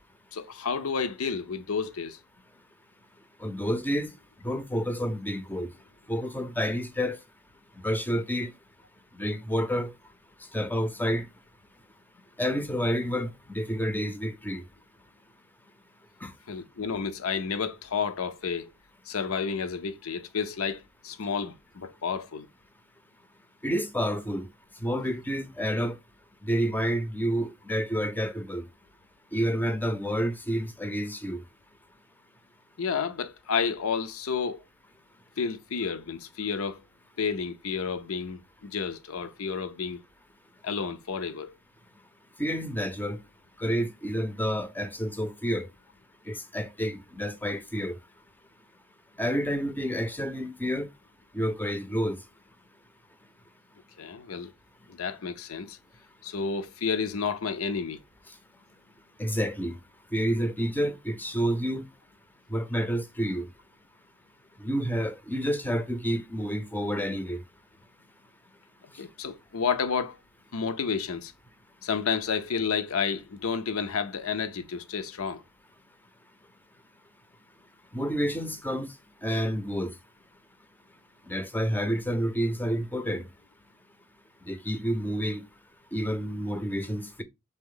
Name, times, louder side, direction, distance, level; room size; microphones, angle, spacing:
voice 1, 0.3-2.2 16.5-18.7 19.1-22.5 32.8-34.6 35.4-36.8 37.2-40.0 40.6-41.5 54.0-54.5 54.9-55.8 56.2-58.0 69.0-70.2 70.5-71.3 71.8-75.4, left 6 dB, 75° left, 0.6 m, -31 dB
voice 2, 3.4-4.1 4.4-5.7 6.1-7.2 7.8-8.5 9.2-9.9 10.5-11.3 12.4-14.6 16.2-16.3 23.6-24.5 24.8-25.9 26.4-28.6 29.3-31.4 42.4-43.2 43.6-45.7 46.3-47.9 49.2-50.9 51.3-52.2 59.2-59.7 60.1-61.9 62.5-63.5 64.6-67.4 77.9-78.9 79.2-79.9 81.3-83.2 84.5-85.4 85.9-87.2, equal, 10° left, 0.5 m, -29 dB
4.1 x 3.4 x 3.8 m
head